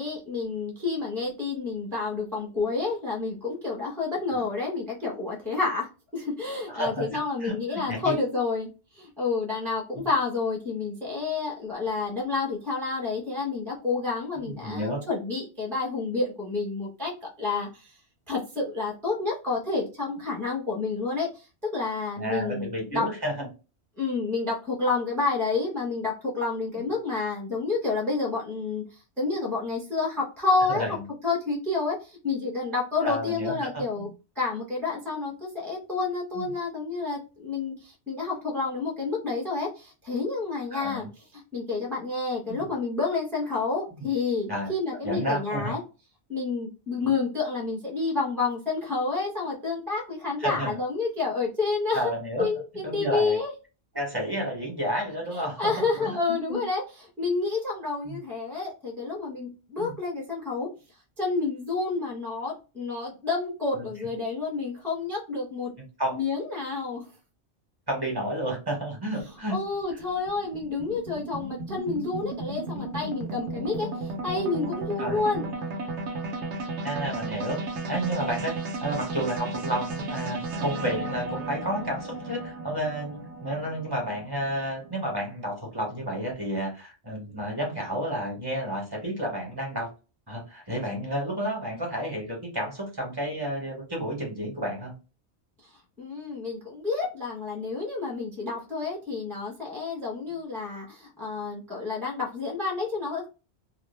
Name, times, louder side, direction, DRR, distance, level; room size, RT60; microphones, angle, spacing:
voice 1, 0.0-8.7 8.9-18.0 18.3-22.7 22.9-23.1 24.0-31.0 31.2-34.1 34.4-45.8 46.3-52.1 52.4-53.5 55.3-60.7 61.2-65.7 66.1-67.0 69.5-75.4 96.0-103.3, left 4 dB, ahead, -1 dB, 0.7 m, -29 dB
voice 2, 6.7-8.1 10.0-10.1 14.4-15.0 22.2-23.3 30.7-31.0 33.0-34.1 36.3-36.5 40.7-41.1 42.5-42.7 43.9-44.1 44.5-44.7 45.0-45.7 50.4-50.8 51.9-52.4 52.8-53.4 53.9-56.1 56.5-56.6 58.0-58.2 59.8-59.9 63.7-63.8 66.0-66.2 67.9-69.6 75.0-75.2 76.8-77.6 77.9-89.9 90.3-94.9, equal, 25° right, -1 dB, 0.9 m, -31 dB
sound 1, 69.2-85.6, right 2 dB, 90° right, 0.9 m, -34 dB
2.4 x 2.0 x 3.0 m, 0.31 s
omnidirectional pair, 1.2 m